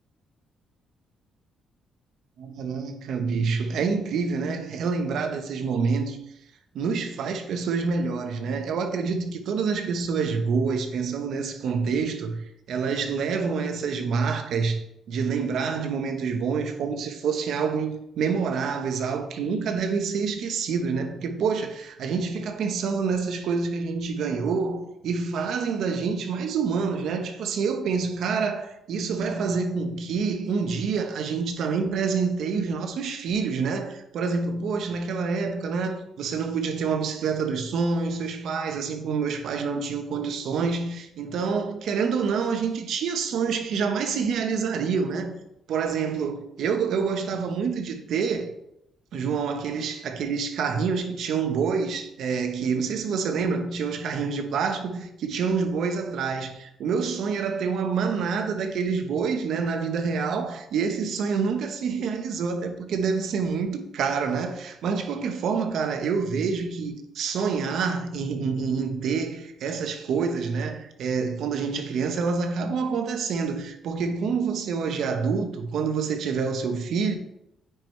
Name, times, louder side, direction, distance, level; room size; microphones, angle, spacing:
voice 1, 2.4-6.2 6.7-45.4 45.7-48.5 49.1-77.2, right 5 dB, 75° right, 0.9 m, -27 dB
9.3 x 4.7 x 3.2 m
cardioid pair, 90°, 0 cm